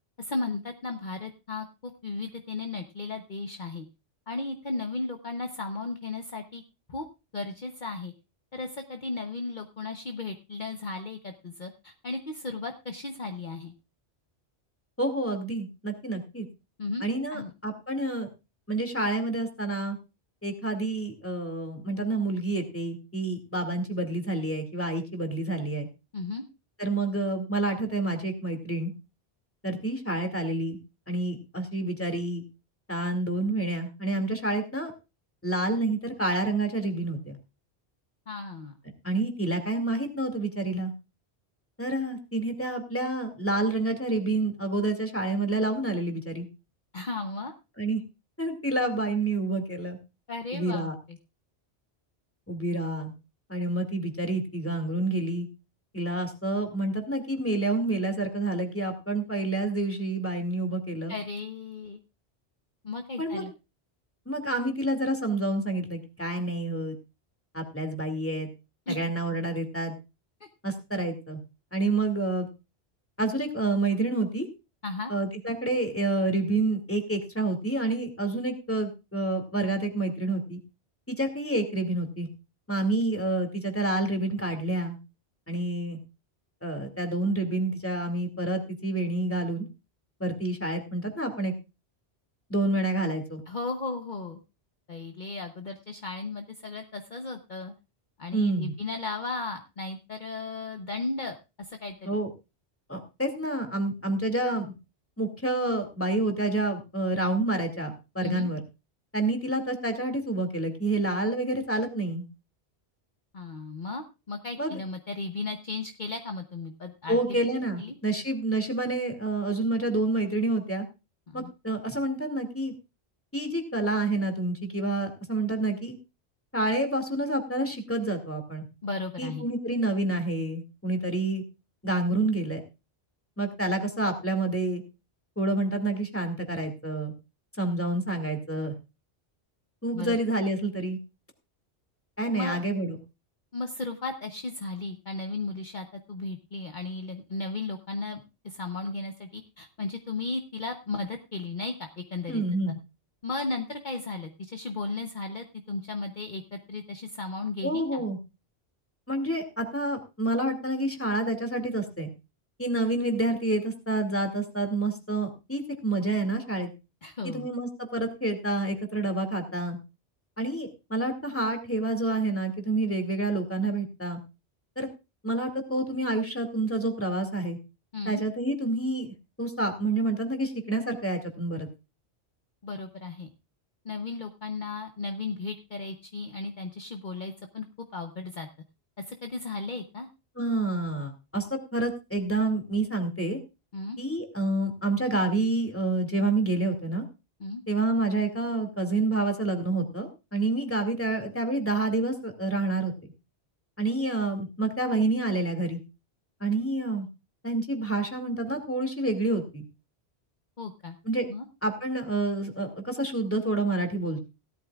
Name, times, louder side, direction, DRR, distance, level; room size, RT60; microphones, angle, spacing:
voice 1, 0.2-3.9 4.3-6.6 6.9-7.1 7.3-8.1 8.5-13.7 16.8-17.0 17.3-17.5 26.1-26.4 38.3-38.7 46.9-47.5 50.3-51.2 61.1-62.0 62.8-63.5 68.9-69.0 70.4-70.5 74.8-75.1 93.5-94.4 94.9-97.7 98.2-102.2 108.2-108.5 113.3-117.4 117.8-118.0 121.3-121.5 128.8-129.5 139.9-140.2 142.3-142.6 143.5-152.7 153.2-158.0 167.0-167.5 177.9-178.2 182.6-183.3 183.8-187.6 187.9-188.5 189.0-190.1 193.7-194.0 197.4-197.6 210.6-211.0 211.3-211.5, left 3 dB, 50° left, 5 dB, 1.1 m, -35 dB
voice 2, 15.0-16.5 17.0-18.3 18.7-20.0 20.4-25.9 26.8-28.9 29.6-30.8 31.1-32.4 32.9-34.9 35.4-37.4 39.0-40.9 41.8-46.5 47.8-48.0 48.4-50.0 50.5-51.0 52.5-53.1 53.5-55.5 55.9-61.1 63.2-63.5 64.3-67.0 67.5-68.5 68.9-70.0 70.6-71.4 71.7-72.5 73.2-74.5 75.1-80.6 81.1-82.3 82.7-85.0 85.5-86.0 86.6-89.6 90.2-91.5 92.5-93.4 98.3-98.7 102.0-102.3 102.9-104.7 105.2-108.6 109.1-112.2 114.6-114.7 117.1-120.8 121.3-122.7 123.3-125.9 126.5-128.7 129.2-131.4 131.8-132.6 133.4-134.8 135.4-137.1 137.6-138.7 139.8-141.0 142.2-143.0 152.3-152.8 157.6-158.2 159.1-162.1 162.6-166.7 167.2-169.8 170.4-174.2 174.8-174.9 175.2-177.6 178.1-181.7 190.4-193.4 194.0-197.0 197.7-202.9 203.8-205.8 206.4-207.1 207.4-209.6 211.0-211.3 211.6-214.2, right 2 dB, 10° left, 5 dB, 2.4 m, -28 dB
17.5 x 12.5 x 2.4 m, 0.28 s
omnidirectional pair, 1.1 m